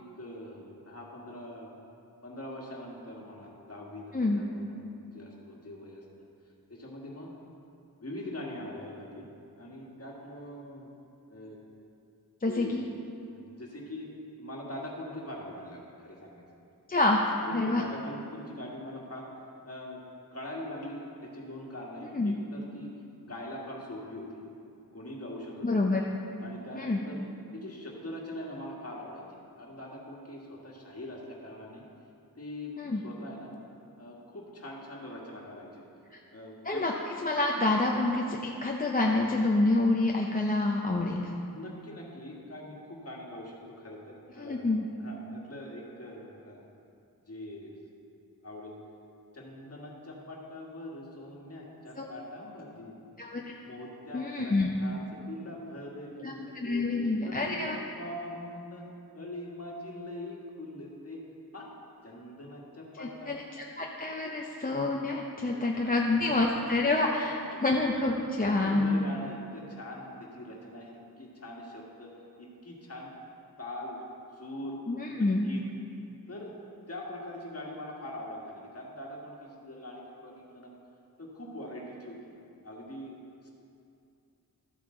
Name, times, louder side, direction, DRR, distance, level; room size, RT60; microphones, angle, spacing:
voice 1, 0.0-1.7 2.2-6.0 6.7-7.3 8.0-9.3 9.6-10.9 11.3-11.6 12.4-12.8 13.3-14.1 14.4-16.4 17.4-19.3 19.6-20.0 20.3-22.9 23.2-24.4 24.9-26.0 26.4-27.2 27.5-29.2 29.6-31.8 32.4-33.5 34.0-35.8 36.3-36.8 41.5-46.6 47.3-47.7 48.4-48.8 49.3-52.9 53.6-55.0 55.3-56.9 57.2-58.9 59.1-61.2 61.5-61.7 62.0-63.4 65.5-66.3 67.2-67.6 68.4-73.1 73.6-74.0 74.4-74.8 75.2-75.7 76.3-76.5 76.9-80.7 81.2-82.3 82.6-83.2 83.4-83.5, left 1 dB, 40° left, -3 dB, 1.9 m, -42 dB
voice 2, 12.4-12.8 16.9-17.3 17.5-17.8 22.1-22.4 25.6-26.0 26.7-27.1 32.8-33.0 36.1-36.2 36.6-36.9 37.2-41.3 44.4-44.9 52.0-52.1 53.2-53.5 54.1-54.7 56.2-56.3 56.6-57.8 63.0-69.0 74.9-75.5, left 2 dB, 25° left, -1 dB, 0.7 m, -27 dB
13.5 x 8.5 x 3.8 m, 2.6 s
wide cardioid pair, 100°, 37 cm